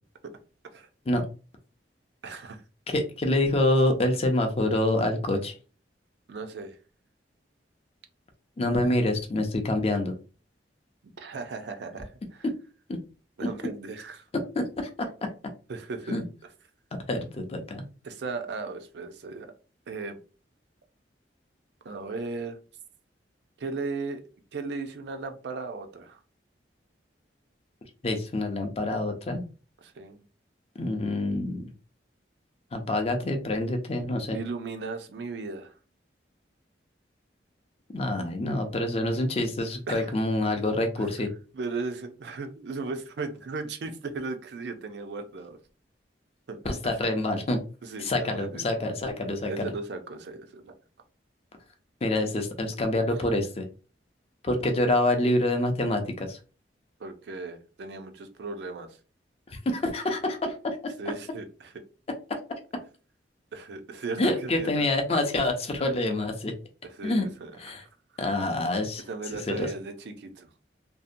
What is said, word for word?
No. ¿Qué, qué le dijo el semáforo al coche? No sé. No me mires, me estoy cambiando. No, pendejo. A ver, te toca. Esta, ah, espera, esta ya. Eh, a ver. ¿Qué le, qué le dice una lámpara a otra? Es una lámpara a otra. Sí. Mm, apágate, préndete, no sé. Iluminas mi vida. Ay, no, pero eso no es un chiste, es hay como algo recursivo. Pero es supuestamente un chiste de los que yo tenía guardados. Está re malo. Sí, no, Sácalo, ese, sácalo, sácalo, ese sácalo. lo saco, sí, ese lo saco. Mira, este es, es cambiarlo por este. ¿Por qué lloraba el libro de matemáticas? Porque tenía muchos problemas. Sí, sí. ¿Cierto que Que sí, tenía no? demasiados problemas, sí. Sí, o sea, Ah, yo sí, también sí, lo se sabía los... desde chiquito.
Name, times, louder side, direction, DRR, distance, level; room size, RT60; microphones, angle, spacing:
voice 1, 2.2-2.6 6.3-6.8 11.2-12.5 13.4-14.3 15.7-16.2 18.0-19.5 19.9-20.2 21.8-22.6 23.6-24.2 24.5-26.2 29.8-30.2 34.3-35.7 39.9-40.1 41.0-41.3 41.5-45.6 46.5-47.0 47.8-48.8 49.4-50.8 57.0-58.9 61.0-61.7 63.5-64.9 66.8-67.5 69.1-70.5, right 3 dB, 65° right, 7 dB, 0.4 m, -36 dB
voice 2, 2.9-5.5 8.6-10.1 12.9-13.0 14.5-15.3 16.1-16.2 17.1-17.8 28.0-29.4 30.8-31.6 32.7-34.4 37.9-41.3 46.6-47.6 48.0-49.7 52.0-53.6 54.4-56.4 59.5-60.9 64.2-66.5 67.0-67.3 67.6-67.8 68.2-69.0 69.5-69.7, left 1 dB, 35° left, 5 dB, 0.4 m, -26 dB
2.6 x 2.1 x 2.5 m, 0.36 s
head